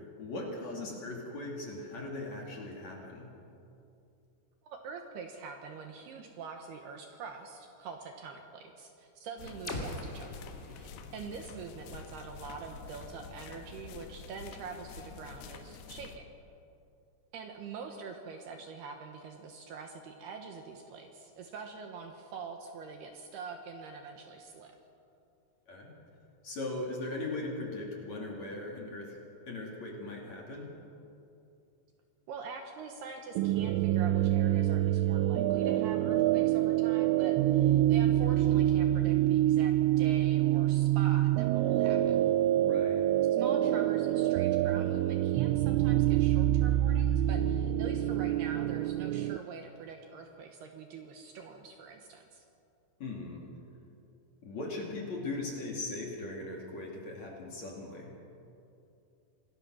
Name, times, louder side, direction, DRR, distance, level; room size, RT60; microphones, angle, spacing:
voice 1, 0.2-3.3 25.7-25.9 26.4-29.2 29.5-30.7 42.6-43.0 53.0-53.4 54.4-58.1, left 2 dB, 40° left, -1 dB, 3.3 m, -39 dB
voice 2, 4.6-10.4 10.8-16.2 17.3-24.7 32.3-42.2 43.3-52.4, right 5 dB, 65° right, 4 dB, 2.8 m, -45 dB
sound 1, 9.4-16.2, left 6 dB, 70° left, 2.6 m, -48 dB
sound 2, 9.7-13.5, left 1 dB, 20° left, 2.1 m, -44 dB
sound 3, 33.4-49.4, right 13 dB, 85° right, 3.2 m, -26 dB
27.0 x 20.0 x 6.3 m, 2.7 s
omnidirectional pair, 5.6 m